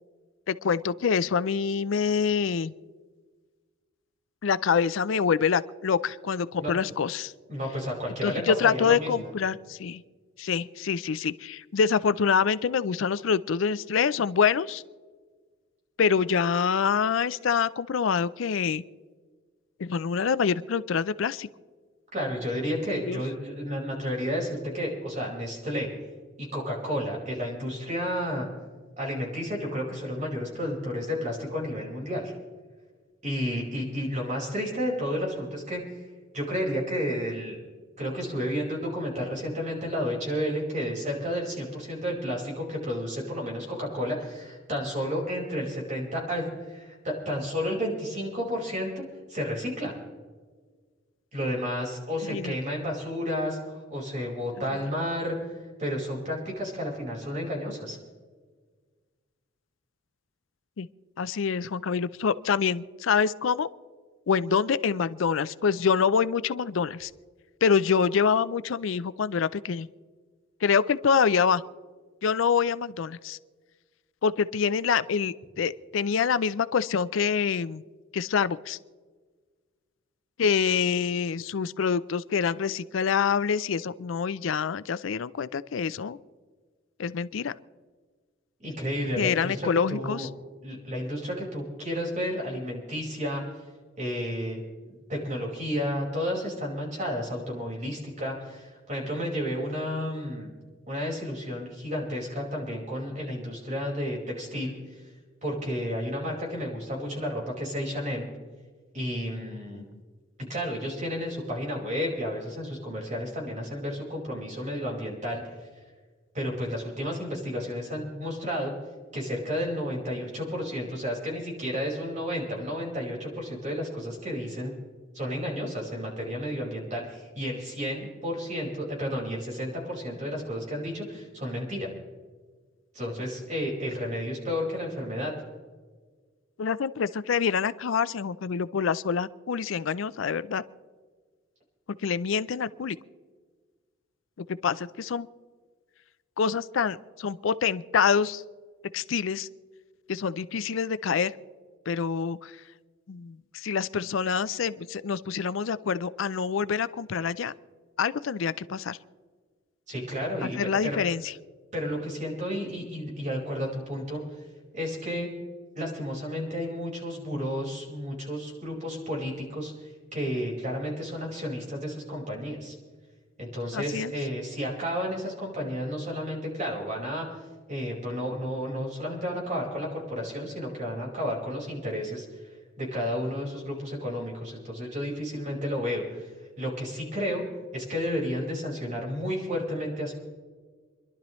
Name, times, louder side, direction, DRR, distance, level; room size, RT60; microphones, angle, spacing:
voice 1, 0.5-2.7 4.4-7.3 8.2-10.0 10.4-14.8 16.0-18.8 19.8-21.5 23.1-23.2 52.2-52.5 60.8-60.9 61.2-63.7 64.3-67.1 67.6-69.9 70.6-71.6 72.2-73.4 74.2-77.8 78.1-78.8 80.4-86.2 87.0-87.5 89.2-90.3 136.6-140.6 142.0-143.0 144.5-145.3 146.4-148.4 148.9-149.5 150.1-151.3 151.9-152.5 153.1-157.5 158.0-159.0 160.4-161.3 173.7-174.1, left 6 dB, 80° left, 16 dB, 0.4 m, -26 dB
voice 2, 7.5-9.3 22.1-25.9 26.4-28.5 29.0-32.3 33.2-36.1 36.3-37.6 38.0-49.0 49.3-49.9 51.3-58.0 88.6-90.3 90.6-93.4 94.0-94.6 94.9-100.5 100.9-105.0 105.4-108.3 108.9-109.9 110.5-115.4 116.3-118.7 119.1-124.7 125.1-131.9 132.9-135.3 159.9-161.0 161.7-164.2 164.7-165.3 165.7-172.7 173.4-177.4 177.7-182.2 182.8-186.3 186.6-187.4 187.7-190.1, equal, 40° right, -2 dB, 4.9 m, -32 dB
29.0 x 11.5 x 3.1 m, 1.5 s
head